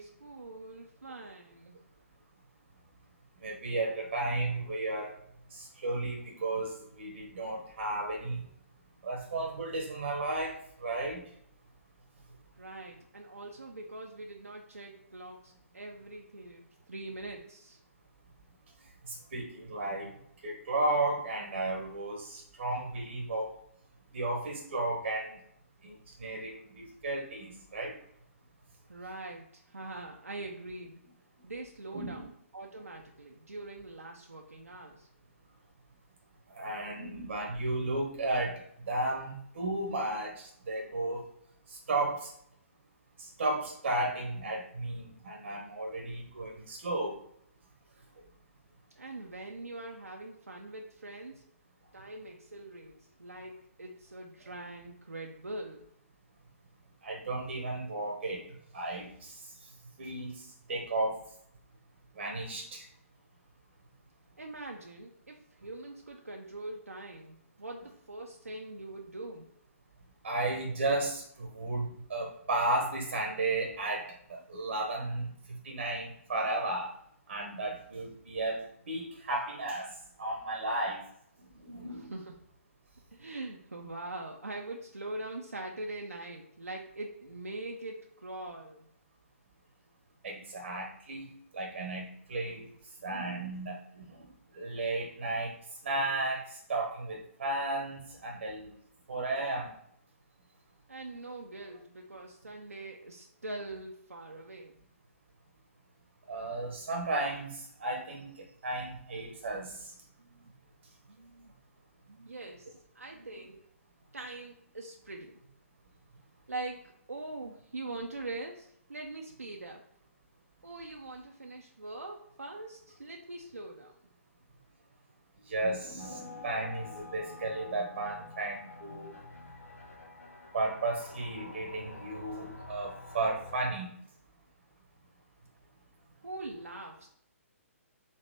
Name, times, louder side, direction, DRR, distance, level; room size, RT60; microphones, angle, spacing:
voice 1, 0.0-1.8 12.6-17.8 28.9-31.0 31.4-35.1 49.0-51.4 51.9-52.9 53.2-55.9 64.4-69.5 81.9-82.4 83.1-88.9 100.9-104.8 110.2-110.5 111.0-111.6 112.0-113.6 114.1-115.4 116.5-119.8 120.6-124.0 136.2-137.1, right 2 dB, 80° right, 1 dB, 0.5 m, -43 dB
voice 2, 3.4-5.2 5.5-8.5 9.0-11.2 19.0-20.1 20.4-23.5 24.1-25.4 25.8-28.0 31.9-32.2 36.5-41.3 41.7-42.3 43.2-47.2 57.0-58.4 58.7-59.4 60.0-61.2 62.2-62.9 70.2-76.9 77.3-81.0 81.6-82.1 90.2-91.3 91.5-92.6 93.0-94.3 94.5-95.5 95.8-98.7 99.1-99.7 106.3-108.3 108.6-109.9 125.4-129.1 130.5-133.9, right 2 dB, 55° right, 1 dB, 0.9 m, -34 dB
sound 1, 126.0-133.6, left 3 dB, 85° left, 1.0 m, -48 dB
4.1 x 2.7 x 3.4 m, 0.70 s
figure-of-eight pair, 130°, 8 cm